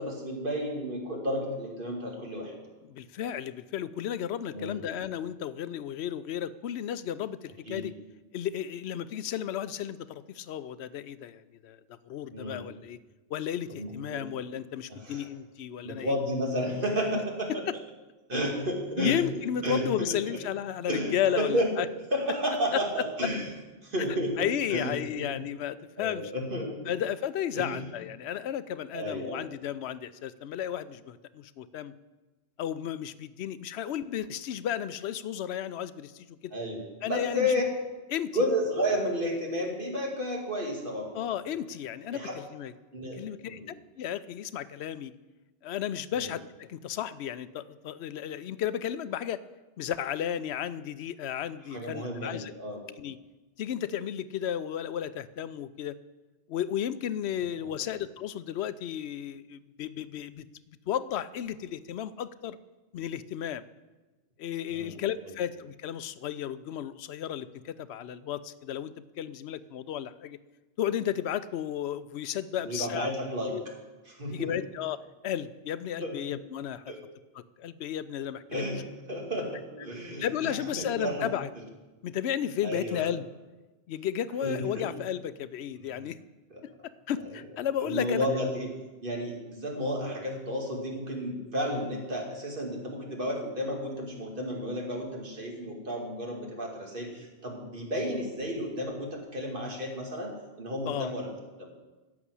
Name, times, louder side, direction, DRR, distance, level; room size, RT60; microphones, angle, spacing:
voice 1, 0.0-2.5 4.5-4.8 7.7-7.9 12.3-12.6 13.7-14.3 14.9-15.3 15.8-17.6 18.3-19.2 19.6-20.4 20.9-21.7 22.1-23.5 23.8-25.3 26.0-26.8 27.6-27.8 28.9-29.5 36.5-37.6 38.3-41.2 42.1-42.4 42.9-43.7 46.1-46.3 51.7-52.8 57.6-57.7 64.7-65.3 72.6-73.6 74.1-74.5 76.0-76.2 76.9-77.0 78.5-81.3 82.6-83.1 84.4-84.9 85.8-86.1 86.5-86.6 87.8-88.7 89.0-100.3 100.6-101.3 101.6-101.7, equal, 55° right, 0 dB, 2.5 m, -32 dB
voice 2, 2.9-7.9 8.3-13.0 13.3-16.1 17.5-17.6 19.0-21.9 22.7-22.8 24.4-26.3 26.9-31.9 32.6-36.5 37.0-37.5 38.1-38.3 41.1-42.7 43.1-43.6 44.0-45.1 45.6-49.4 49.8-52.5 53.0-53.2 53.6-56.0 56.5-60.5 60.9-62.6 62.9-63.6 64.4-70.4 70.8-73.1 73.5-73.6 74.3-76.9 77.3-78.6 80.2-81.5 82.0-83.3 83.9-86.2 87.1-88.3 100.9-101.1, left 10 dB, 90° left, 16 dB, 0.9 m, -33 dB
11.0 x 7.3 x 9.7 m, 1.2 s
omnidirectional pair, 1.1 m